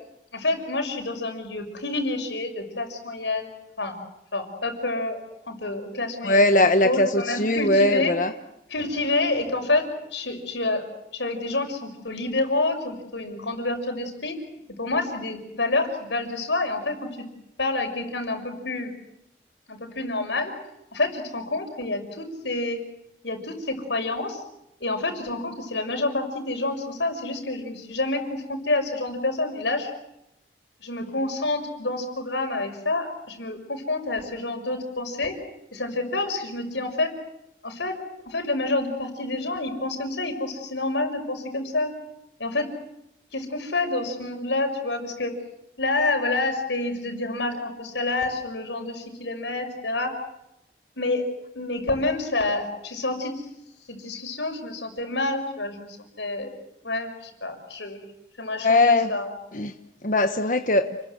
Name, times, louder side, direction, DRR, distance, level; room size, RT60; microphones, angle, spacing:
voice 1, 0.3-4.0 4.3-6.5 6.8-8.1 8.7-10.9 11.1-14.4 14.8-17.3 17.6-19.0 19.7-20.5 20.9-22.8 23.2-24.4 24.8-28.2 28.5-29.9 30.8-35.3 35.7-37.1 37.6-38.0 38.2-41.9 42.4-42.7 43.3-45.3 45.8-50.1 51.0-51.3 51.5-53.3 53.9-56.5 56.8-58.1 58.4-59.3, left 2 dB, 90° left, 5 dB, 5.8 m, -28 dB
voice 2, 6.2-8.3 58.5-59.1 59.5-59.7 60.0-60.9, left 2 dB, 45° left, 7 dB, 1.2 m, -20 dB
30.0 x 22.0 x 8.0 m, 0.84 s
head